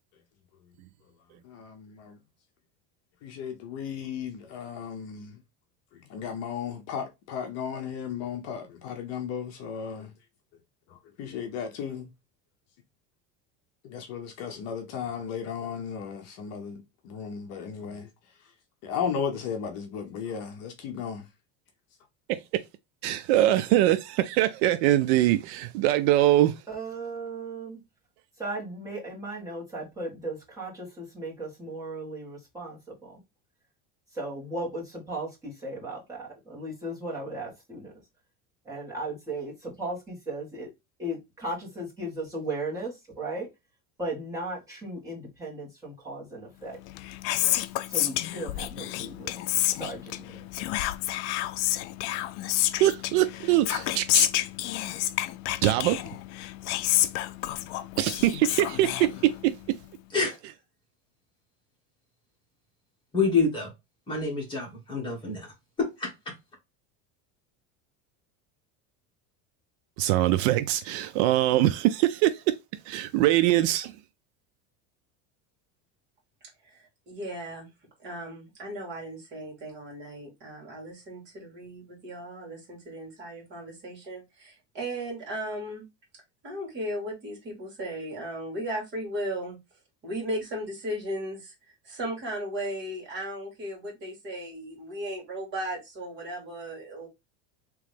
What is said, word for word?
Um, I appreciate the read. Um, I got my own pot pot going here, my own pot pot of gumbo. So uh, appreciate that too. I guess we'll discuss another time later on or some other room. But anyway, yeah, I don't know what to say about this book, but yeah, let's keep going. Indeed, Doctor O. Um, so I made in my notes. I put, does consciousness make us morally responsible? So what would Sapolsky say about that? At least this is what I would ask students. And I would say Sapolsky says it, it consciousness gives us awareness, right? But not true independence from cause and effect. As secrets so do, it leaked and snaked throughout the house and down the street. From lips to ears and back Java? Again, they spoke of what we hid from them. We do, though. My name is Java. I'm done for now. Sound effects. Um, Radiance. Yeah, um, I know I didn't say anything all night. Um, I listened to the read with y'all. I listened to the entire conversation. And um, I don't care what these people say. Um, we got free will. We make some decisions some kind of way. I don't care what they say. We ain't robots or whatever.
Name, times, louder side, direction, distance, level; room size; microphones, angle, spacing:
voice 1, 1.4-2.2 3.2-5.3 6.1-10.1 11.2-12.1 13.8-16.8 17.0-18.1 18.8-21.2, left 7 dB, 45° left, 0.8 m, -35 dB
voice 2, 22.3-22.6 23.0-26.6 52.8-54.3 55.6-56.0 58.0-59.8 70.0-72.6 72.9-73.9, right 14 dB, 65° right, 0.5 m, -23 dB
voice 3, 26.7-27.8 28.4-32.8 34.1-37.9 38.7-40.7 41.0-43.5 44.0-46.8 47.9-49.3 49.6-50.1, right 2 dB, 10° right, 2.0 m, -36 dB
Whispering, 46.8-59.7, left 15 dB, 75° left, 0.5 m, -29 dB
voice 4, 63.1-63.7 64.1-65.5 65.8-66.3, left 4 dB, 15° left, 1.8 m, -27 dB
voice 5, 76.6-77.7 78.0-85.8 86.4-89.6 90.0-91.5 91.8-97.1, right 1 dB, 30° right, 2.1 m, -36 dB
3.7 x 3.1 x 3.4 m
cardioid pair, 175°, 35 cm